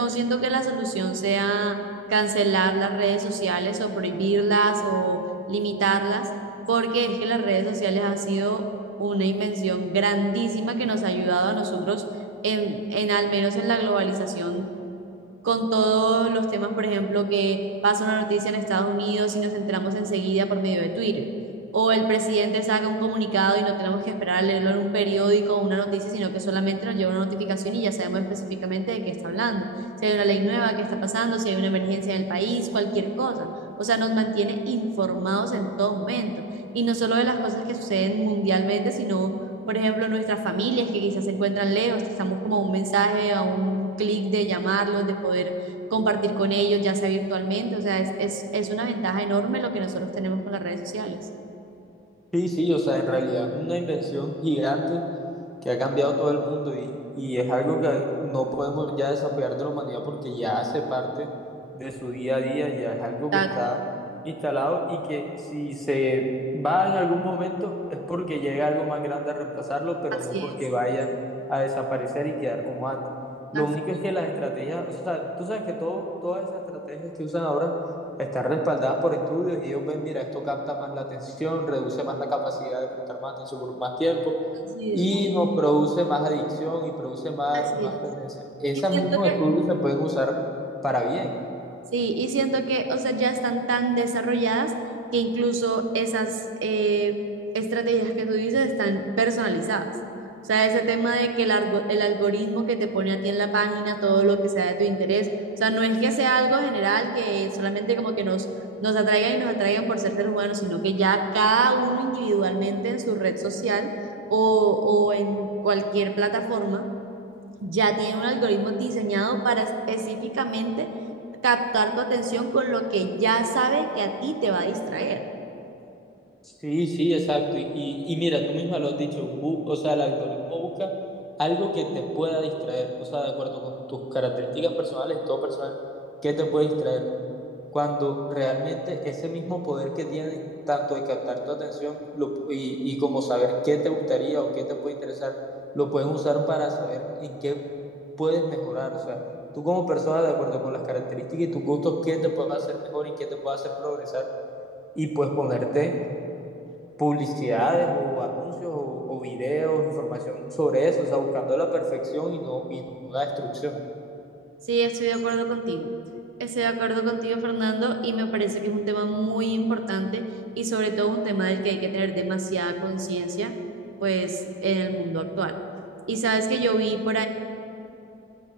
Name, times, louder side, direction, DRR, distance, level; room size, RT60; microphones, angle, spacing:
voice 1, 0.0-1.8 2.1-5.2 5.5-6.3 6.7-8.6 9.0-12.0 12.4-14.7 15.4-21.3 21.7-29.7 30.0-33.5 33.8-36.3 36.7-39.3 39.7-45.5 45.9-51.2 63.3-63.7 70.3-70.6 73.5-73.7 84.8-85.1 87.5-88.0 88.9-89.3 91.9-94.7 95.1-96.3 96.6-97.2 97.5-99.9 100.5-105.3 105.6-108.4 108.8-113.9 114.3-116.9 117.6-120.9 121.4-125.2 164.7-165.9 166.4-170.2 170.6-173.5 174.0-174.4 174.6-175.6 176.1-177.3, right 4 dB, 85° right, 9 dB, 0.5 m, -24 dB
voice 2, 52.3-55.0 55.6-61.3 61.7-63.8 64.2-65.2 65.5-66.3 66.5-71.1 71.5-73.0 73.5-77.7 78.2-84.3 84.9-88.3 88.6-90.3 90.8-91.4 126.6-130.9 131.4-135.7 136.2-137.0 137.7-145.3 145.7-147.6 148.2-149.2 149.5-154.3 155.0-155.9 157.0-163.8, equal, ahead, 0 dB, 0.6 m, -26 dB
7.7 x 5.6 x 6.4 m, 2.7 s
head